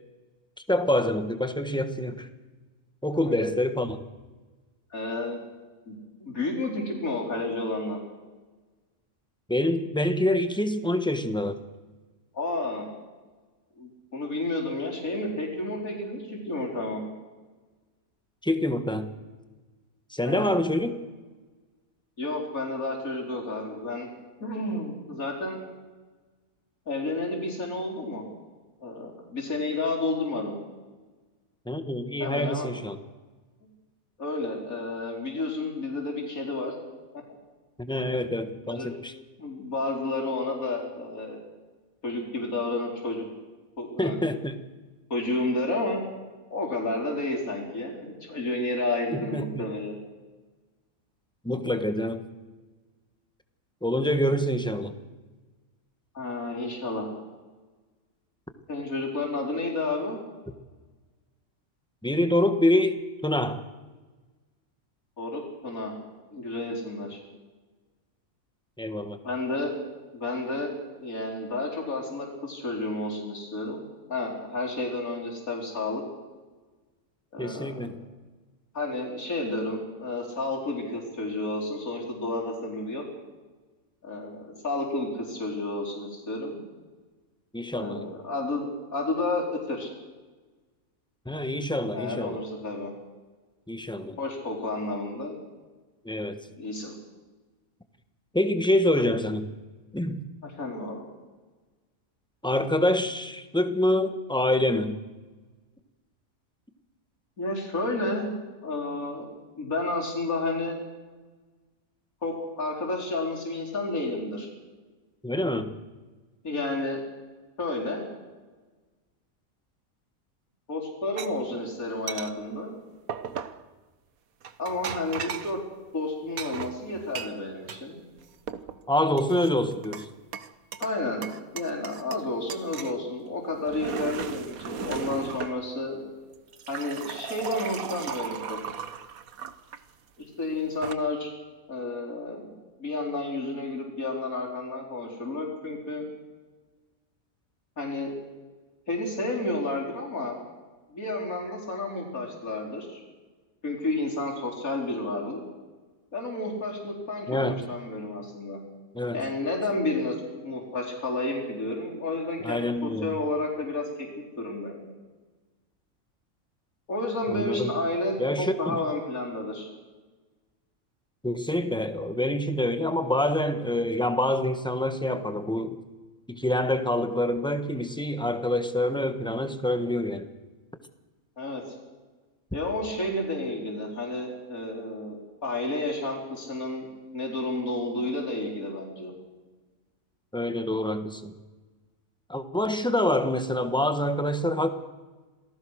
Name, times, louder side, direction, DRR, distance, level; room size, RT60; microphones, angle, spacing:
voice 1, 0.7-2.3 3.0-4.0 9.5-11.6 18.4-19.1 20.1-20.9 31.7-33.0 37.8-39.1 44.0-44.6 49.1-49.7 51.4-52.2 53.8-54.9 62.0-63.6 68.8-69.2 77.4-77.9 87.5-88.1 91.2-92.4 93.7-94.2 96.0-96.4 98.3-99.5 99.9-100.2 102.4-105.0 115.2-115.7 128.9-130.1 157.3-157.7 158.9-159.2 162.4-163.1 167.3-167.7 168.2-168.8 171.2-175.8 176.3-180.3 190.3-191.3 192.3-194.7, left 1 dB, 5° left, 9 dB, 1.4 m, -26 dB
voice 2, 4.9-5.4 5.9-8.0 12.3-12.9 13.8-17.0 20.2-20.6 22.2-24.1 24.4-25.6 26.9-28.2 28.8-30.5 32.2-32.7 34.2-36.7 38.7-38.9 39.4-41.4 42.0-43.2 43.8-44.1 45.1-46.0 46.5-50.0 56.1-57.1 58.7-60.2 65.2-65.9 66.3-67.2 69.2-69.8 70.1-73.8 74.1-76.0 77.3-77.9 78.7-83.0 84.0-86.6 87.7-89.9 91.9-92.9 94.2-95.4 96.6-96.9 100.4-101.1 107.4-108.3 108.6-109.3 109.6-110.8 112.2-114.5 116.4-117.0 117.6-118.0 120.7-122.8 124.6-125.6 125.9-128.0 130.8-131.2 131.5-136.1 136.7-138.6 140.2-141.3 141.7-142.5 142.8-146.1 147.8-148.1 148.9-150.4 150.9-153.0 153.6-155.4 156.1-158.6 159.1-160.1 160.4-164.1 164.4-164.9 166.9-169.7 181.4-181.6 182.5-186.9 187.1-189.1, left 2 dB, 90° left, -1 dB, 4.8 m, -31 dB
sound 1, 121.2-121.3 122.1-122.3 123.1-123.6 124.4-125.6 126.4-127.8 128.2-128.8 129.2-130.1 130.3-131.0 131.2-132.2 132.5-133.0 133.5-135.6 136.3-139.8 140.6-140.9, right 7 dB, 90° right, 1.5 m, -36 dB
27.5 x 18.5 x 6.5 m, 1.3 s
omnidirectional pair, 1.4 m